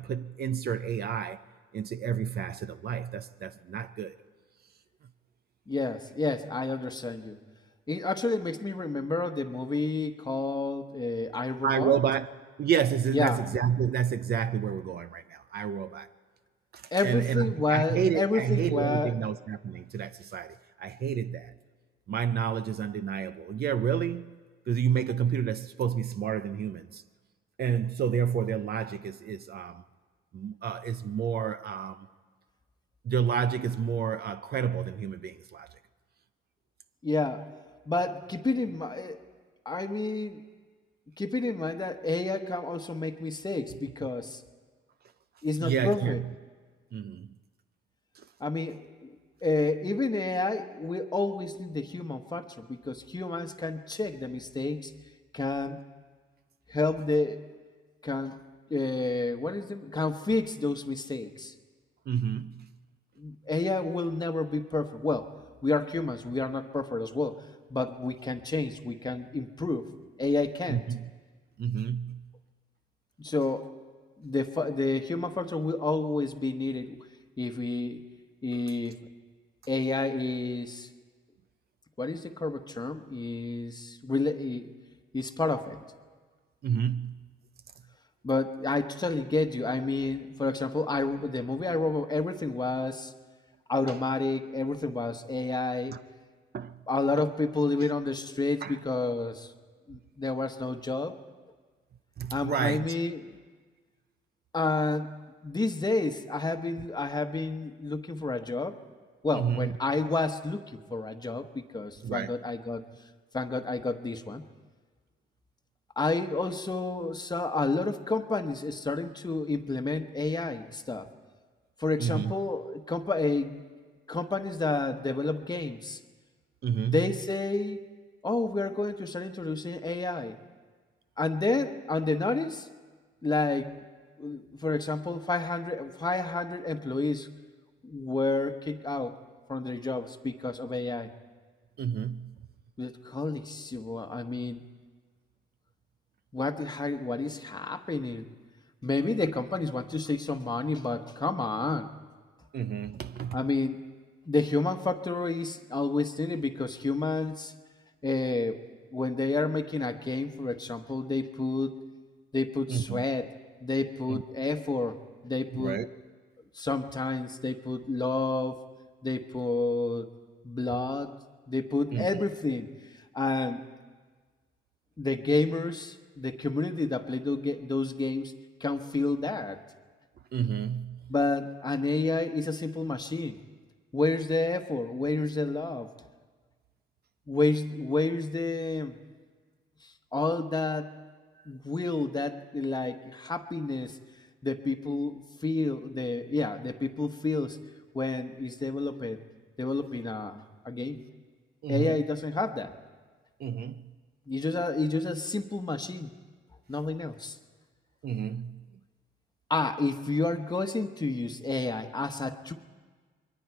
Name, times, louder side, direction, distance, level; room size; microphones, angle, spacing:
voice 1, 0.0-1.4 1.7-4.2 11.6-12.3 12.6-16.1 16.7-21.5 22.1-24.4 24.7-27.0 27.6-29.8 30.3-32.1 33.0-35.8 45.6-46.3 46.9-47.3 48.2-48.3 62.1-62.7 70.7-71.1 71.6-72.3 78.5-78.6 86.6-87.3 93.9-94.0 95.8-96.0 96.5-96.8 97.2-97.3 97.8-97.9 98.6-98.8 102.2-102.9 109.3-109.8 112.0-112.3 122.0-122.3 126.6-127.1 141.8-142.3 152.5-153.5 162.7-163.0 164.1-164.2 165.5-165.9 170.7-170.8 171.9-172.1 180.3-181.1 191.4-191.5 201.6-202.0 203.4-203.9 208.0-208.7, right 8 dB, 50° right, 0.6 m, -30 dB
voice 2, 5.7-7.4 7.9-12.0 13.1-13.4 16.9-19.2 37.0-37.5 37.9-39.2 39.6-40.4 41.2-44.4 45.4-46.2 48.4-49.1 49.4-54.9 55.3-55.8 56.7-57.4 58.0-58.4 58.7-61.5 63.2-65.3 65.6-67.4 67.7-69.9 70.2-70.8 73.2-73.7 74.2-77.0 77.4-78.0 78.4-78.9 79.7-80.9 82.0-84.7 85.1-85.8 88.2-93.1 93.7-96.0 96.9-99.5 99.9-101.2 102.3-103.4 104.5-105.2 105.4-108.8 109.2-110.6 110.9-112.8 113.3-114.4 116.0-121.1 121.8-123.6 124.1-126.0 126.9-127.8 128.2-130.4 131.2-132.7 133.2-133.7 134.2-137.3 137.8-139.2 139.5-141.1 142.8-144.6 146.3-148.3 148.8-151.9 153.3-153.8 154.3-157.5 158.0-158.6 158.9-161.8 162.3-163.3 163.6-165.8 166.5-168.6 169.0-170.1 170.4-171.1 171.5-172.7 172.9-173.6 175.0-178.3 178.6-179.6 181.1-183.4 183.9-185.9 187.3-189.0 189.8-191.0 191.5-194.0 194.4-197.6 197.9-199.2 199.6-201.0 201.7-202.7 204.3-206.1 206.7-207.4 209.5-212.5, left 3 dB, 20° left, 1.1 m, -30 dB
28.0 x 22.0 x 4.6 m
cardioid pair, 90°, 20 cm